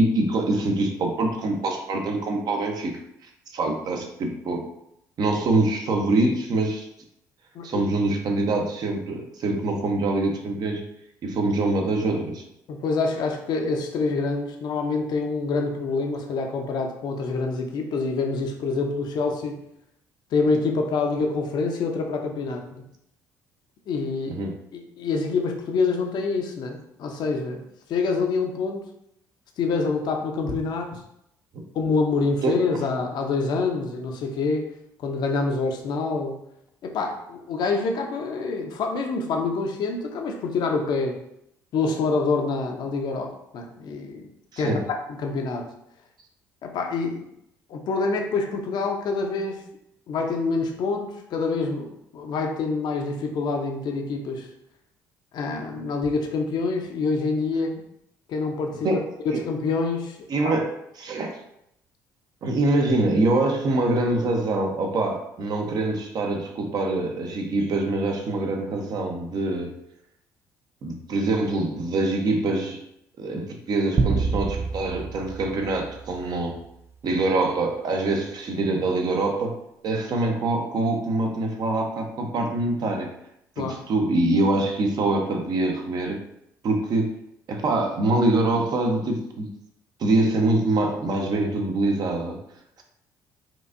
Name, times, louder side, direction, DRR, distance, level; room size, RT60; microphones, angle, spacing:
voice 1, 0.0-2.9 3.5-4.6 5.2-6.9 7.6-10.8 11.2-12.4 24.3-24.5 31.5-31.6 32.4-32.6 44.5-44.8 58.8-59.0 59.3-59.4 60.3-60.7 61.0-61.4 62.4-69.7 70.8-72.8 73.2-76.6 77.0-79.6 79.8-83.1 83.6-86.2 86.6-87.1 87.5-89.5 90.0-92.4, right 2 dB, 55° right, 3 dB, 0.8 m, -24 dB
voice 2, 12.7-19.6 20.3-22.8 23.9-24.4 24.7-27.6 27.9-28.8 29.6-31.0 31.7-34.7 35.0-36.4 36.8-41.2 41.7-44.3 44.6-44.8 45.2-45.7 46.6-47.2 47.7-49.6 50.1-54.5 55.3-57.8 58.3-58.9 59.2-60.6 83.6-83.8, left 4 dB, 60° left, 3 dB, 0.6 m, -26 dB
sound 1, 74.0-76.6, right 4 dB, 30° right, 0.4 m, -27 dB
4.5 x 2.5 x 2.6 m, 0.78 s
hypercardioid pair, 60°, 8 cm